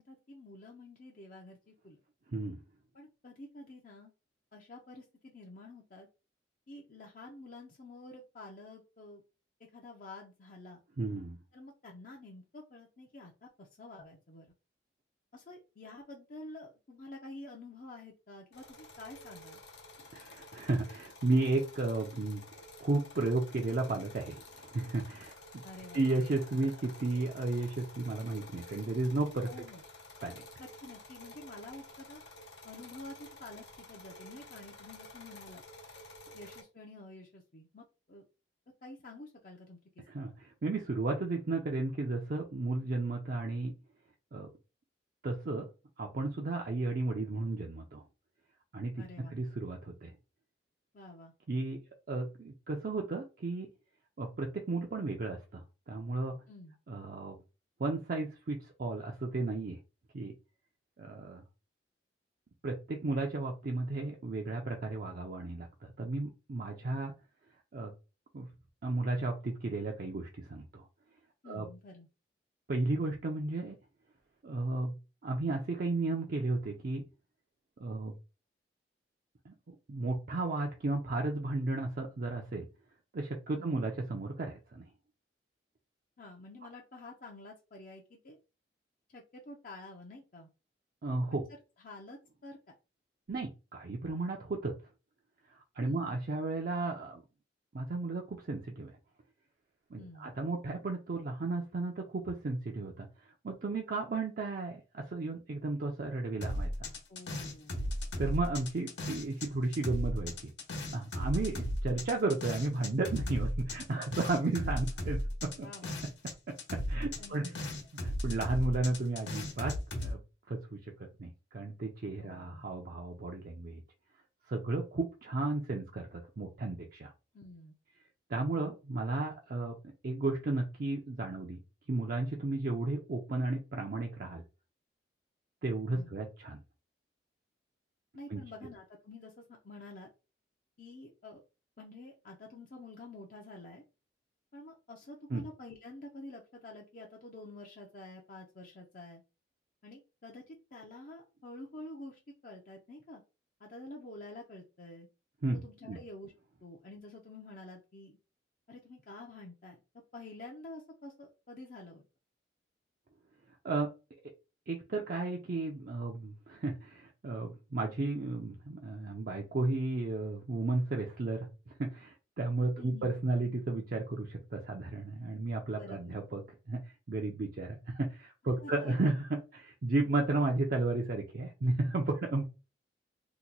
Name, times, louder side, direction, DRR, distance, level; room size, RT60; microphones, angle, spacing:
voice 1, 0.0-2.0 2.9-4.1 4.5-6.1 6.7-9.2 9.6-10.8 11.5-14.5 15.3-19.6 25.6-26.0 29.5-29.8 30.6-32.2 32.6-35.6 36.3-38.2 38.8-40.3 49.0-49.3 50.9-51.3 56.5-56.8 71.4-72.1 83.5-83.9 86.2-88.4 89.1-90.5 91.3-91.5 91.8-92.7 95.8-96.2 100.0-100.4 107.1-107.8 114.4-114.8 115.6-115.9 117.2-117.9 122.2-122.6 127.3-127.8 135.9-136.2 138.1-140.1 140.8-141.4 141.8-143.8 144.5-149.2 149.8-153.2 153.6-155.1 155.5-156.3 156.6-158.2 158.7-159.8 160.1-162.0 172.8-173.1 175.7-176.2 178.6-179.2, left 2 dB, 50° left, -1 dB, 0.5 m, -49 dB
voice 2, 2.3-2.6 11.0-11.4 20.1-22.4 22.8-25.3 25.9-29.5 30.2-30.4 40.1-43.7 44.3-44.5 45.2-45.6 46.0-48.0 48.7-49.0 49.3-50.1 51.5-51.8 52.1-53.7 54.2-56.3 56.9-57.4 57.8-59.8 60.1-60.3 61.0-61.4 62.6-67.1 67.7-67.9 68.3-68.5 68.8-70.8 71.4-71.6 72.7-73.8 74.4-74.9 75.2-77.0 77.8-78.1 79.5-79.6 79.9-82.7 83.1-84.8 91.0-91.4 93.3-94.7 95.8-97.2 97.7-98.9 99.9-103.1 103.4-106.9 108.2-110.5 110.9-115.7 116.7-117.5 118.2-119.7 120.0-120.2 120.5-120.9 121.2-123.8 124.5-127.1 128.3-129.7 130.0-131.6 131.9-134.4 135.6-136.6 138.3-138.4 145.3-145.4 155.4-155.6 155.9-156.0 163.6-163.9 164.7-171.5 171.8-176.4 176.7-176.8 177.1-182.4, right 2 dB, 55° right, 1 dB, 0.5 m, -33 dB
sound 1, 18.5-36.6, left 1 dB, 70° left, 1.0 m, -51 dB
sound 2, 106.4-109.5 109.7-116.3 116.6-120.1, left 1 dB, 90° left, 1.2 m, -35 dB
2.9 x 2.2 x 3.9 m, 0.30 s
head